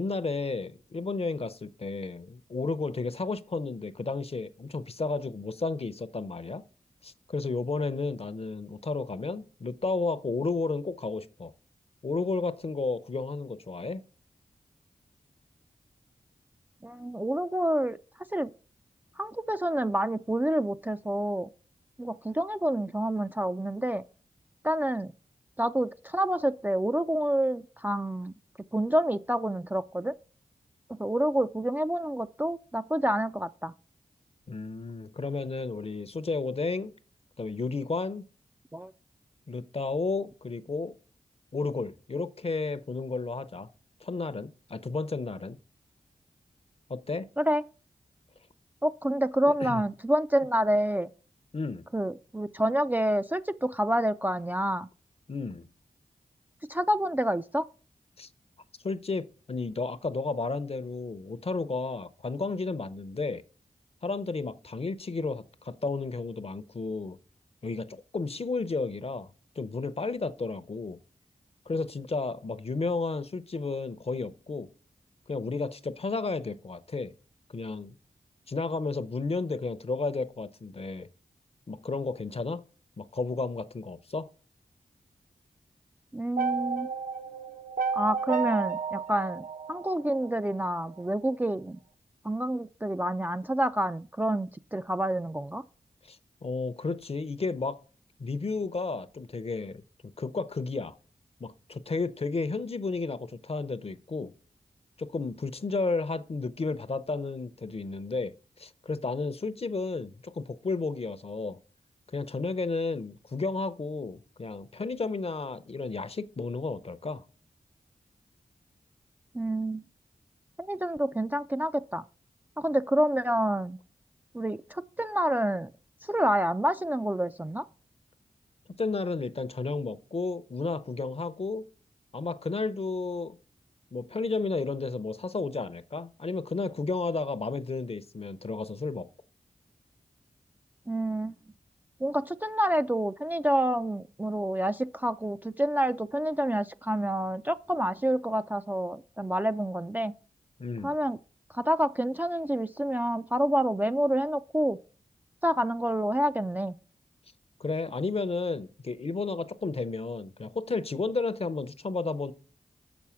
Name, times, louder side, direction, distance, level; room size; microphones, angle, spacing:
voice 1, 0.0-6.6 7.0-11.5 12.0-14.0 34.5-36.9 37.4-38.2 39.5-40.9 41.5-43.7 44.0-45.6 46.9-47.3 49.6-49.8 51.5-51.8 55.3-55.7 58.2-58.3 58.8-63.4 64.0-67.2 67.6-69.3 69.6-71.0 71.7-74.7 75.3-77.1 77.5-78.0 78.5-81.1 81.7-82.6 83.0-84.3 96.0-96.2 96.4-97.8 98.2-100.9 101.4-104.3 105.0-111.6 112.1-117.2 128.8-131.7 132.1-133.4 133.9-139.1 150.6-151.0 157.6-162.3, left 3 dB, 40° left, 0.7 m, -32 dB
voice 2, 16.8-18.0 18.3-18.5 19.2-21.5 22.0-24.0 24.6-25.1 25.6-28.3 28.7-30.1 30.9-33.7 38.7-38.9 47.4-47.6 48.8-51.1 51.9-54.9 56.7-57.7 86.1-86.9 87.9-91.8 92.2-95.6 119.3-119.8 120.6-122.0 122.6-123.8 124.3-125.7 126.0-127.6 140.9-141.3 142.0-150.1 150.8-151.2 151.5-154.8 155.4-156.8, right 1 dB, 10° right, 0.4 m, -28 dB
sound 1, 86.4-90.5, right 5 dB, 60° right, 0.8 m, -32 dB
6.6 x 6.1 x 5.7 m
cardioid pair, 50°, 15 cm